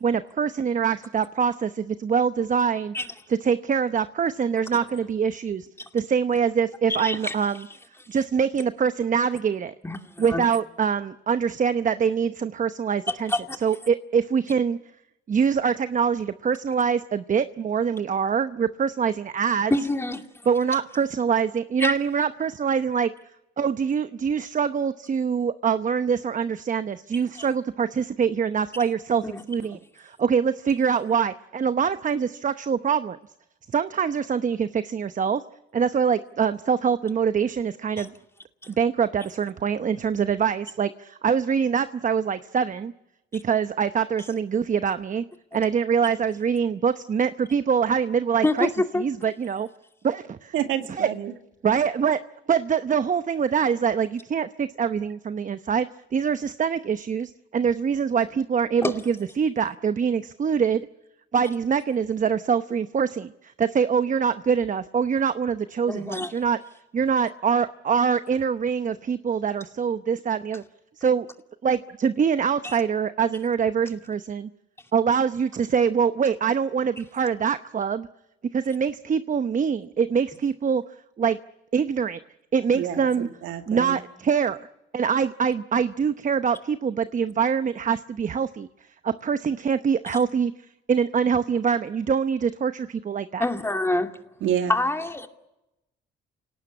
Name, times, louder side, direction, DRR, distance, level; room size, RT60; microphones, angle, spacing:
voice 1, 0.0-2.9 3.4-5.7 5.9-7.7 8.1-9.7 10.2-13.3 13.6-14.8 15.3-19.7 20.5-23.1 23.6-33.2 33.7-35.4 35.7-38.1 38.7-42.9 43.3-45.2 45.5-48.7 49.0-49.7 50.0-50.5 51.0-51.1 51.6-52.2 52.5-60.8 61.3-66.6 66.9-70.6 71.0-71.3 71.6-74.5 74.9-78.1 78.5-80.8 81.2-81.4 81.7-82.2 82.5-83.3 83.7-84.7 84.9-88.7 89.0-90.5 90.9-93.5, right 6 dB, 40° right, 11 dB, 0.8 m, -24 dB
voice 2, 6.9-7.3 9.8-10.4 13.1-13.6 19.7-20.2 21.8-21.9 27.4-27.5 29.2-29.4 38.0-38.1 38.6-38.7 43.3-43.4 48.4-49.0 58.8-59.0 65.9-66.3 72.6-72.8 90.1-90.2 93.4-94.1 94.7-95.3, left 2 dB, 10° left, 5 dB, 2.4 m, -26 dB
voice 3, 50.5-51.3 82.7-83.1 83.4-84.0 94.4-94.7, right 10 dB, 85° right, 6 dB, 2.1 m, -27 dB
27.5 x 18.5 x 9.8 m, 0.93 s
cardioid pair, 90°, 20 cm